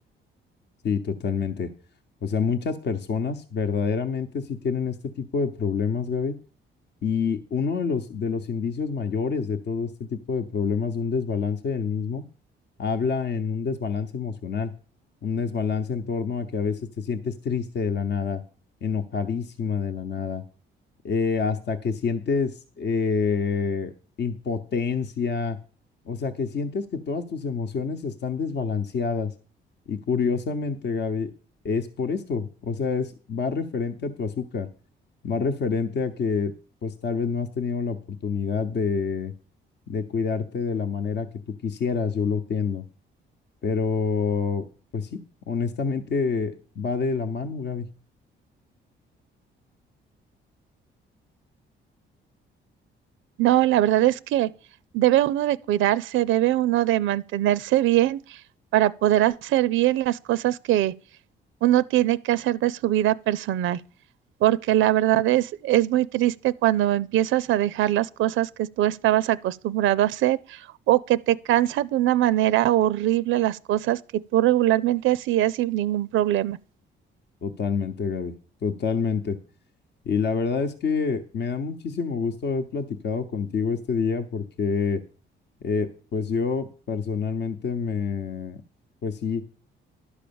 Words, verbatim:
Sí, totalmente. O sea, muchas personas verdaderamente sí tienen este tipo de problemas, Gaby. Y uno de los, de los indicios mayores de todo este tipo de problemas, de un desbalance del mismo, habla en un desbalance emocional, un desbalance en torno a que a veces te sientes triste de la nada, enojadísima de la nada, eh, hasta que sientes eh, impotencia, o sea, que sientes que todas tus emociones están desbalanceadas. Y curiosamente, Gaby, es por esto, o sea, es, va referente a tu azúcar, va referente a que pues tal vez no has tenido la oportunidad de, de cuidarte de la manera que tú quisieras, yo lo entiendo. Pero, pues sí, honestamente va de la mano, Gaby. No, la verdad es que debe uno de cuidarse, debe uno de mantenerse bien para poder hacer bien las cosas que uno tiene que hacer de su vida personal. Porque la verdad es, es muy triste cuando empiezas a dejar las cosas que tú estabas acostumbrado a hacer o que te cansa de una manera horrible las cosas que tú regularmente hacías sin ningún problema. Totalmente, Gaby, totalmente. Y la verdad es que me da muchísimo gusto haber platicado contigo este día porque, eh, pues yo personalmente me, pues sí.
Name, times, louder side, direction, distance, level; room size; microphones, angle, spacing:
voice 1, 0.8-1.7 2.2-6.4 7.0-12.2 12.8-14.7 15.2-18.4 18.8-20.4 21.0-23.9 24.2-25.6 26.1-29.3 29.9-31.3 31.6-34.7 35.2-36.5 36.8-39.3 39.9-41.3 41.6-42.8 43.6-44.6 44.9-45.2 45.5-47.9 77.4-78.3 78.6-79.4 80.1-85.0 85.6-88.6 89.0-89.4, left 5 dB, 60° left, 0.9 m, -27 dB
voice 2, 53.4-54.5 54.9-58.4 58.7-60.9 61.6-63.8 64.4-74.0 74.3-76.6, right 14 dB, 80° right, 0.5 m, -22 dB
11.0 x 4.9 x 7.0 m
cardioid pair, 90°, 20 cm